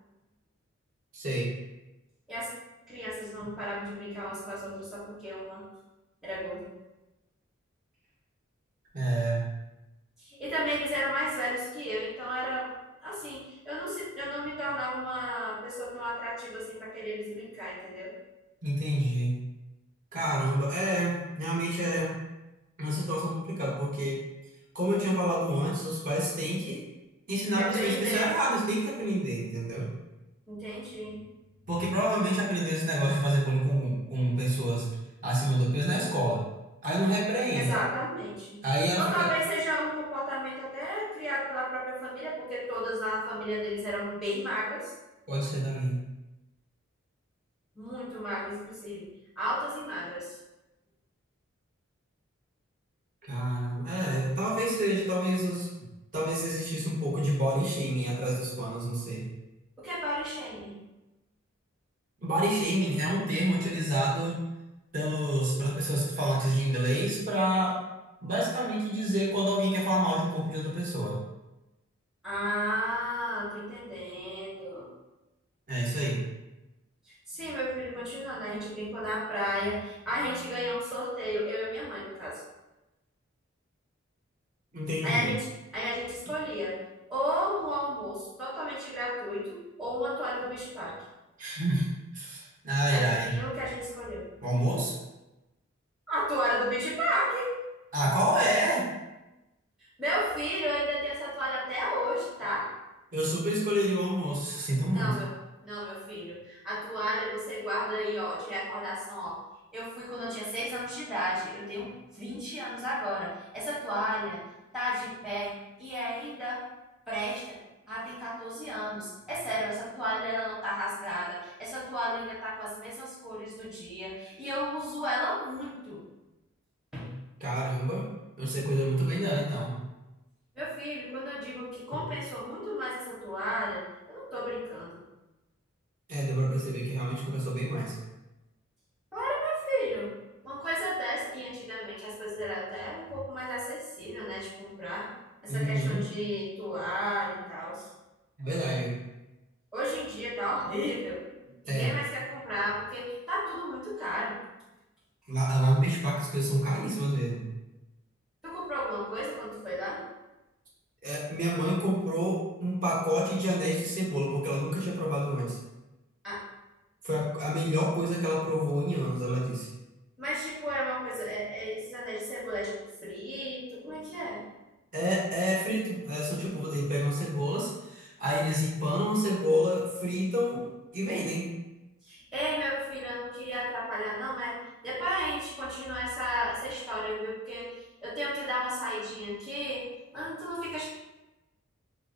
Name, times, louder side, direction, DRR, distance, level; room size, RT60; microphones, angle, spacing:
voice 1, 1.1-1.5 8.9-9.5 18.6-19.4 20.1-22.1 22.8-24.2 24.7-26.8 27.3-29.9 31.7-34.9 35.2-36.4 36.8-37.7 38.6-39.3 45.3-45.9 53.3-55.7 56.1-59.3 62.2-64.4 64.9-67.8 68.2-71.2 75.7-76.2 84.7-85.4 91.4-91.9 92.1-93.3 94.4-94.9 97.9-98.9 103.1-105.2 127.4-128.1 128.4-129.8 136.1-138.0 145.5-146.0 148.4-149.0 151.6-151.9 155.3-157.5 161.0-165.6 167.0-169.7 174.9-180.7 180.9-181.5, right 1 dB, 40° right, -4 dB, 0.8 m, -28 dB
voice 2, 2.9-5.6 6.2-6.7 10.2-12.7 13.0-18.1 27.6-28.3 30.5-31.2 37.5-38.6 39.0-44.9 47.8-49.1 49.4-50.4 59.8-60.8 72.2-74.9 77.3-82.4 85.0-85.5 85.7-86.8 87.1-91.0 92.9-94.2 96.1-97.5 99.8-102.7 104.9-105.3 105.6-109.4 109.7-114.4 114.7-116.6 117.1-117.6 117.9-126.0 126.9-127.1 130.5-135.0 139.1-140.1 140.4-145.1 145.4-147.9 149.7-151.2 151.6-154.4 158.4-160.0 166.2-166.4 170.2-172.8 173.0-174.4 182.0-184.6 184.8-190.9, equal, 5° right, -10 dB, 0.7 m, -33 dB
3.9 x 2.0 x 2.5 m, 1.0 s
head